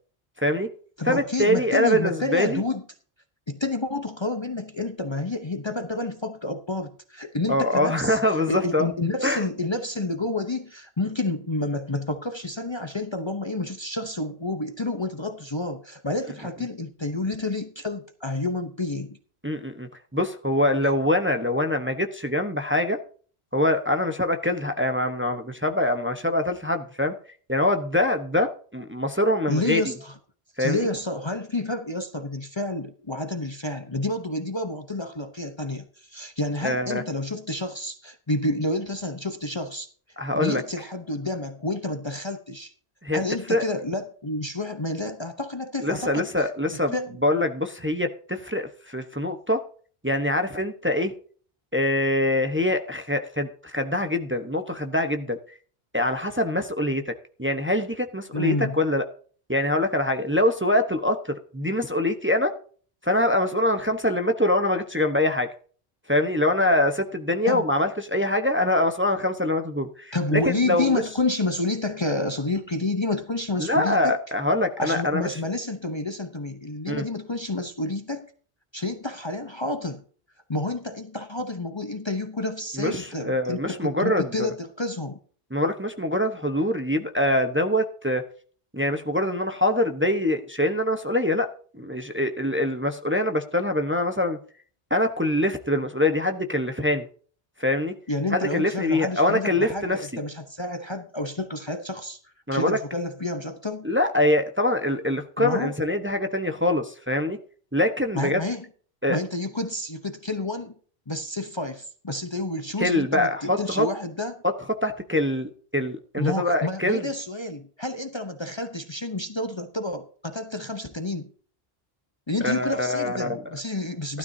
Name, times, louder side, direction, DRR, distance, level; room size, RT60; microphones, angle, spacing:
voice 1, 0.4-0.7 1.0-2.6 7.5-8.9 9.2-9.4 19.4-23.0 23.5-27.1 27.5-29.8 30.6-30.8 36.6-37.0 40.2-40.6 43.0-43.2 43.5-43.6 45.8-46.9 47.2-49.6 50.0-51.1 51.7-55.4 55.9-57.1 57.4-59.0 59.5-62.5 63.0-65.5 66.1-71.0 73.6-75.3 76.9-77.0 82.8-84.5 85.5-88.2 88.7-91.5 91.7-94.4 94.9-97.0 97.6-97.9 98.3-100.1 102.5-102.8 103.8-107.4 107.7-108.4 109.0-109.2 112.8-113.9 114.4-114.5 114.8-117.1 122.4-123.4 124.1-124.2, left 1 dB, 10° right, 6 dB, 0.9 m, -24 dB
voice 2, 1.0-2.8 3.5-19.2 29.5-30.2 30.6-39.9 40.3-42.7 43.1-47.2 58.3-58.8 67.4-67.7 70.1-74.2 74.8-78.3 78.7-80.0 80.5-85.2 98.1-102.2 102.5-103.9 105.4-105.7 108.1-108.6 109.1-110.7 111.1-114.4 116.2-121.3 122.3-124.2, left 2 dB, 30° left, 7 dB, 0.9 m, -29 dB
15.0 x 12.5 x 2.8 m, 0.43 s
omnidirectional pair, 1.1 m